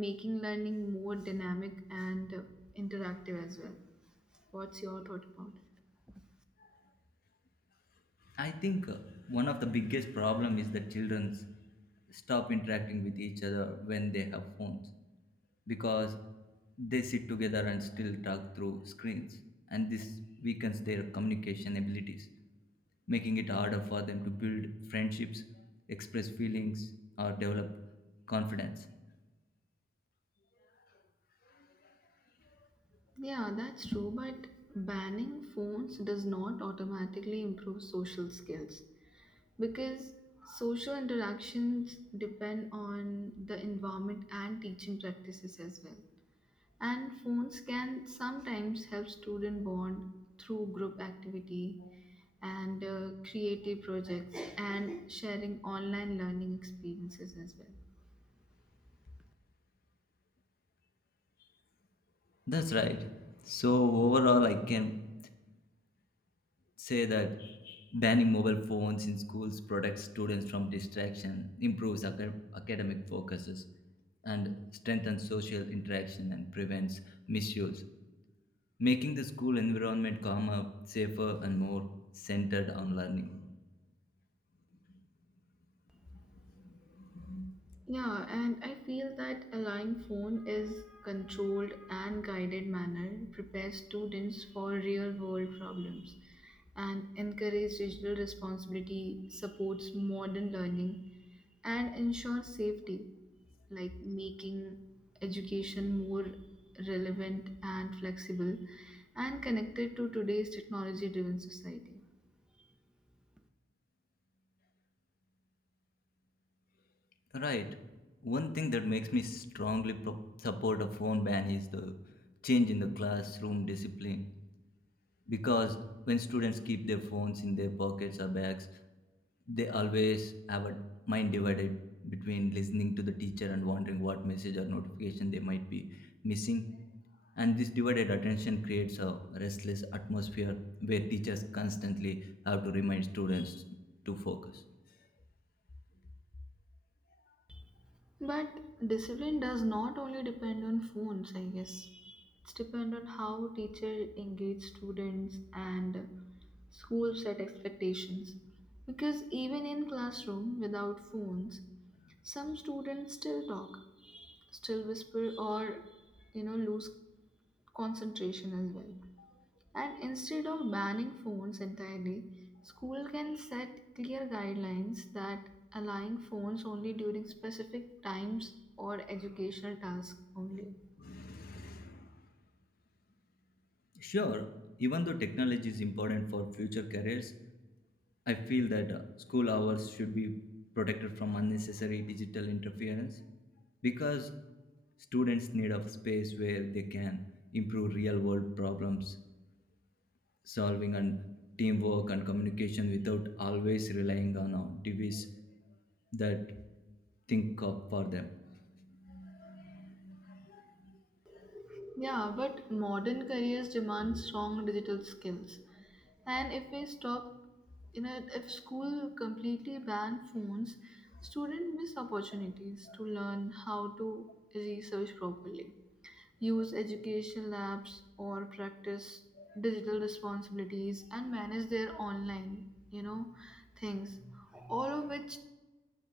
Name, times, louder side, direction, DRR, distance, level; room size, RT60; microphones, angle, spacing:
voice 1, 0.0-2.5 2.7-3.8 4.5-5.5 33.2-38.8 39.1-40.1 40.4-46.0 46.8-50.0 50.4-51.8 52.4-57.8 87.9-101.0 101.3-103.1 103.7-104.8 105.2-106.4 106.7-112.0 112.6-112.7 147.5-147.6 148.2-156.1 156.7-158.3 158.9-161.6 162.2-166.0 166.3-166.9 167.7-168.9 169.7-172.3 172.6-175.4 175.7-180.7 211.3-217.4 217.9-224.2 224.5-225.7 226.0-229.2 229.5-232.6 232.9-235.4, equal, 5° right, 7 dB, 0.6 m, -38 dB
voice 2, 8.4-9.0 9.3-11.4 12.3-14.8 15.7-16.1 16.8-19.3 19.7-20.1 20.4-22.2 23.1-25.4 26.1-26.9 27.2-27.7 28.3-28.7 62.5-63.1 63.4-64.9 66.8-73.6 74.2-74.5 74.8-77.0 77.3-77.8 78.8-81.8 82.2-83.5 86.6-87.5 117.3-117.7 118.2-121.9 122.4-124.3 125.3-125.8 126.1-128.6 129.5-130.8 131.1-131.7 132.0-135.8 136.2-136.6 137.4-142.2 142.5-143.6 144.1-144.4 181.0-182.1 184.0-184.5 184.8-187.3 188.3-189.0 189.3-190.3 190.8-193.1 193.8-194.3 195.1-197.2 197.5-199.1 200.5-201.2 201.6-205.3 206.1-206.4 207.3-208.3 209.1-210.6 210.9-211.0 229.5-229.6, left 2 dB, 55° left, 10 dB, 0.6 m, -34 dB
9.6 x 5.0 x 6.5 m, 1.2 s
head